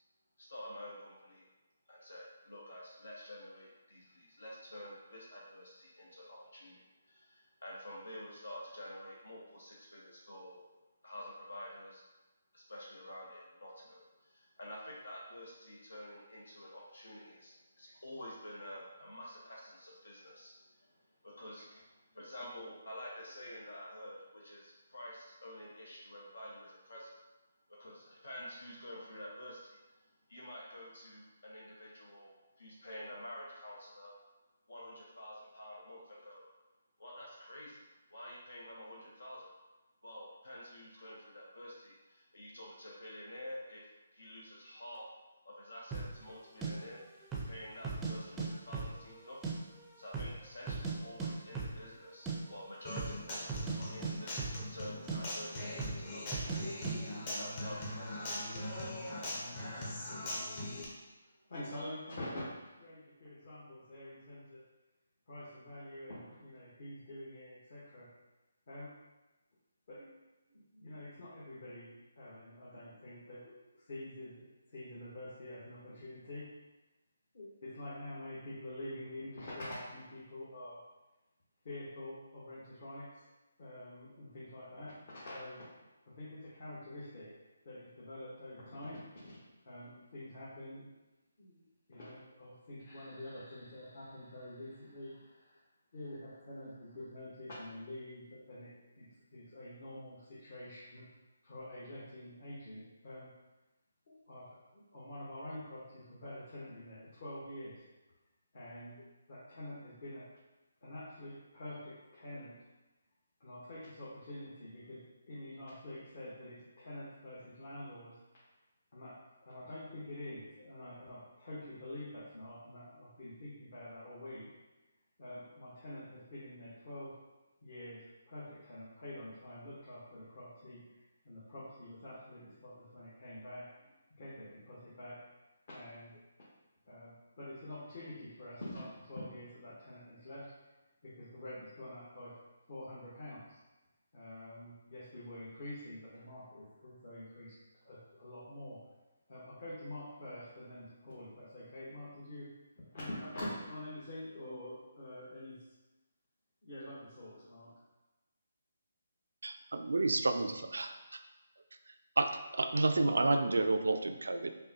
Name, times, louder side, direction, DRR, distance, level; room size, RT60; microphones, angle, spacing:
voice 1, 0.4-1.5 1.9-10.6 11.0-12.0 12.5-20.9 21.2-27.1 27.7-29.8 30.3-34.1 34.7-36.4 37.0-37.8 38.1-39.5 40.0-43.9 44.1-45.1 45.4-49.5 50.0-56.6 56.9-58.5 61.4-61.5, left 1 dB, 80° left, -4 dB, 0.9 m, -49 dB
sound 1, 45.9-46.1 46.6-46.7 47.2-47.5 47.8-48.5 48.7-49.5 49.8-49.9 50.1-50.9 51.2-51.3 51.5-51.8 52.1-52.4 52.9-53.2 53.5-53.8 54.0-54.8 55.1-55.2 55.8-56.0 56.3-56.6 56.8-57.0, right 4 dB, 10° right, 0.5 m, -37 dB
Human voice / Acoustic guitar, 52.8-60.8, left 1 dB, 30° left, 0.8 m, -41 dB
voice 2, 61.5-62.4 62.7-64.6 65.3-68.1 68.7-68.9 69.9-70.1 70.7-76.4 77.3-80.8 81.6-83.2 83.6-85.6 86.1-87.3 87.6-89.4 89.6-90.9 91.4-91.6 91.9-95.6 95.9-101.0 101.4-103.3 104.1-104.5 104.7-107.8 108.5-110.2 110.8-112.6 113.4-115.0 115.3-118.2 118.9-119.1 119.4-124.5 125.2-127.1 127.6-131.0 131.2-135.2 135.7-136.2 136.8-140.4 141.0-142.3 142.7-143.6 144.1-147.6 147.8-148.8 149.3-152.5 152.7-155.6 156.6-157.7, left 1 dB, 50° left, -9 dB, 1.2 m, -47 dB
voice 3, 159.4-161.2 162.2-164.5, right 2 dB, 80° right, 7 dB, 0.4 m, -30 dB
5.4 x 2.2 x 2.8 m, 1.1 s
figure-of-eight pair, 150°, 0 cm